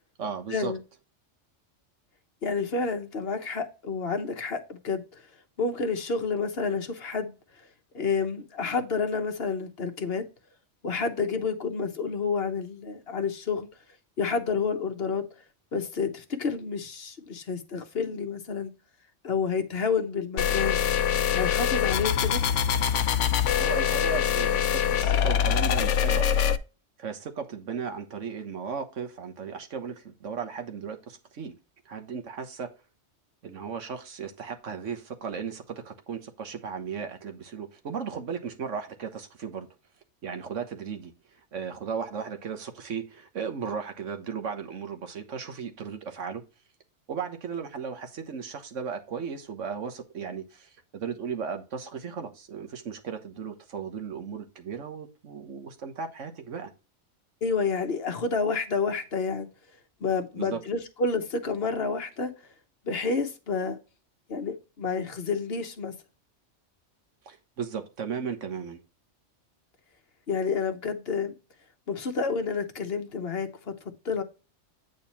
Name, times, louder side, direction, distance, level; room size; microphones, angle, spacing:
voice 1, 0.2-0.7 23.6-26.2 27.0-31.5 31.8-32.7 33.4-39.7 40.2-46.4 47.1-56.7 60.4-60.6 67.2-68.8, right 6 dB, 80° right, 1.5 m, -36 dB
voice 2, 2.4-5.1 5.6-7.3 7.9-10.3 10.8-13.7 14.2-15.3 15.7-18.7 19.2-20.8 21.3-22.4 57.4-59.5 60.0-62.3 62.8-63.8 64.3-66.0 70.3-71.4 71.9-73.7 74.0-74.2, left 5 dB, 55° left, 1.2 m, -29 dB
sound 1, 20.4-26.6, left 9 dB, 75° left, 1.0 m, -24 dB
8.8 x 4.0 x 4.3 m
omnidirectional pair, 1.2 m